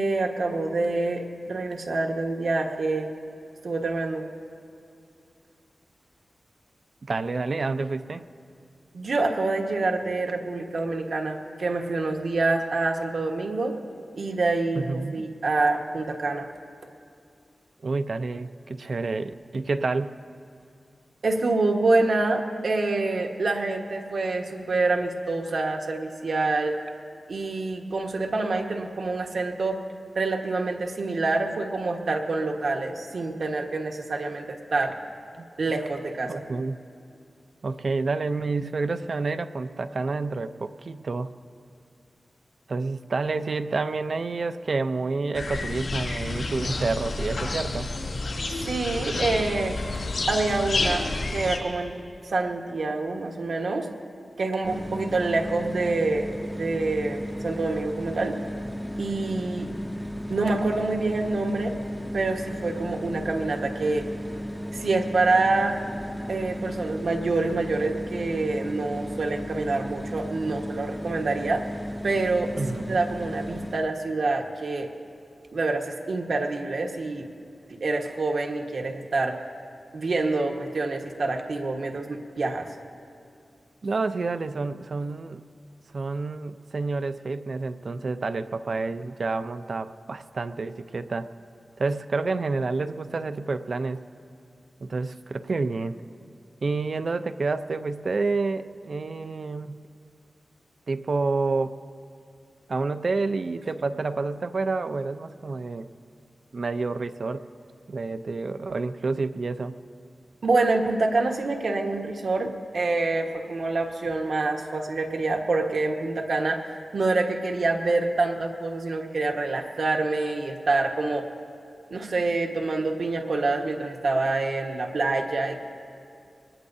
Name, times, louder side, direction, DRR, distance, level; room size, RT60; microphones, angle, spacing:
voice 1, 0.0-3.1 3.6-4.3 8.9-13.8 14.2-16.5 21.2-26.8 27.3-29.8 30.1-35.0 35.6-36.4 48.5-49.8 50.3-52.0 52.2-53.9 54.4-58.4 59.0-59.7 60.3-61.8 62.1-64.1 64.7-65.8 66.3-71.7 72.0-74.9 75.5-77.3 77.8-79.4 79.9-82.7 110.4-116.6 116.9-121.3 121.9-125.6, right 3 dB, 75° right, 2 dB, 1.3 m, -26 dB
voice 2, 7.0-8.2 14.7-15.3 17.8-20.1 35.4-35.5 36.2-36.8 37.6-41.3 42.7-47.9 72.6-73.0 83.8-85.4 85.9-91.3 91.8-94.0 94.8-96.0 96.6-99.9 100.9-101.8 102.7-105.9 106.5-107.4 107.9-109.7, right 3 dB, 55° right, 10 dB, 0.5 m, -29 dB
sound 1, 45.3-51.6, left 2 dB, 70° left, 2.5 m, -29 dB
sound 2, 54.6-73.9, equal, ahead, 0.6 m, -35 dB
23.5 x 19.5 x 2.7 m, 2.4 s
wide cardioid pair, 105°, 0 cm